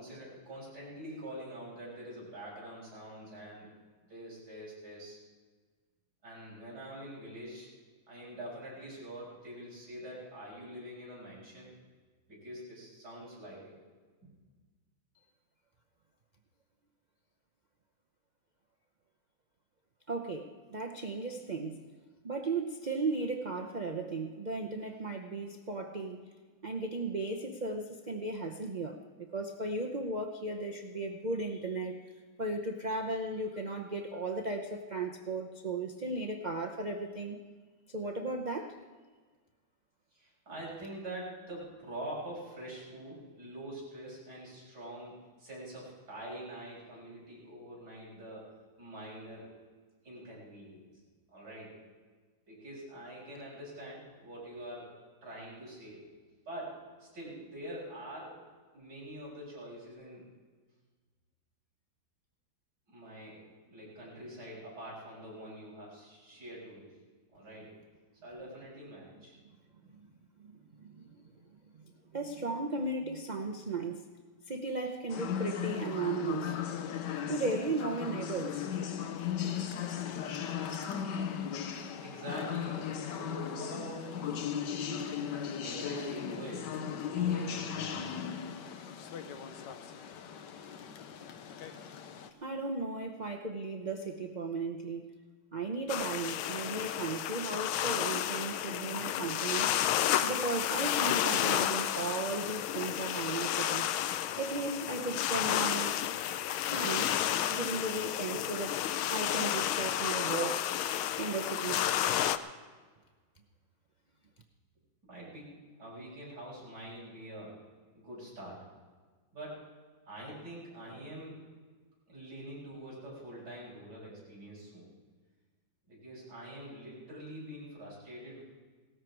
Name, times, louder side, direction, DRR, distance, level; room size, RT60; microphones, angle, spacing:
voice 1, 0.0-3.7 4.1-5.2 6.2-7.7 8.1-11.7 12.3-13.8 40.1-49.5 50.0-50.9 51.3-51.8 52.5-56.0 56.5-58.4 58.7-60.3 62.9-67.0 67.3-67.7 68.2-69.3 82.0-85.2 85.6-88.2 115.1-117.6 117.9-118.6 119.3-119.6 120.1-121.4 122.1-124.8 125.9-128.4, right 1 dB, 55° right, -7 dB, 7.2 m, -45 dB
voice 2, 20.1-21.8 22.2-26.2 26.6-29.0 29.3-32.0 32.4-37.4 37.9-38.8 70.4-70.5 70.8-71.1 72.1-74.0 74.5-76.6 77.3-78.6 92.4-95.2 95.5-99.8 100.2-103.9 104.4-105.9 106.7-107.1 107.5-108.8 109.1-110.6 111.2-111.9, right 3 dB, 85° right, 2 dB, 0.4 m, -35 dB
sound 1, 75.1-92.3, left 8 dB, 65° left, 1.4 m, -37 dB
sound 2, 95.9-112.4, left 11 dB, 85° left, 1.5 m, -31 dB
18.0 x 14.0 x 4.7 m, 1.4 s
omnidirectional pair, 2.2 m